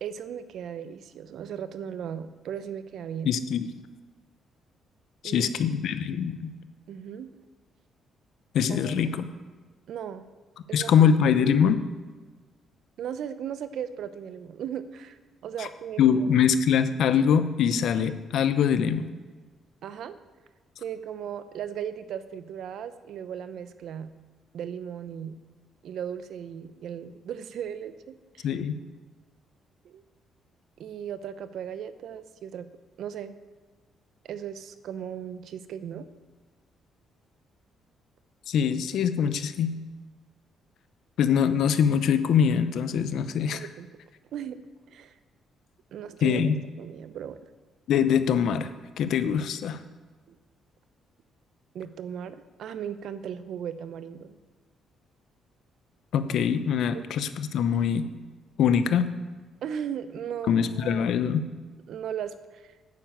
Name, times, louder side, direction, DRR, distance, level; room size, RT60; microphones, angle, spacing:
voice 1, 0.0-3.3 5.2-5.7 6.9-7.4 8.7-8.9 9.9-10.2 10.7-10.9 13.0-16.3 19.8-20.2 20.8-24.1 24.5-25.4 25.8-28.5 29.8-30.0 30.8-32.7 33.0-33.4 34.2-36.1 43.5-43.9 44.3-44.6 44.9-45.2 45.9-46.5 46.8-47.4 50.3-50.4 51.7-54.4 56.9-57.0 59.6-61.1 61.9-62.7, right 8 dB, 70° right, 12 dB, 0.7 m, -37 dB
voice 2, 3.2-3.7 5.2-6.5 8.5-9.3 10.7-11.8 15.6-15.7 16.0-19.1 28.4-28.8 38.5-39.8 41.2-43.7 46.2-46.6 47.9-48.7 49.0-49.8 56.1-58.1 58.6-59.1 60.5-61.4, left 7 dB, 75° left, 11 dB, 0.8 m, -23 dB
9.5 x 7.0 x 8.8 m, 1.3 s
supercardioid pair, 70°, 0 cm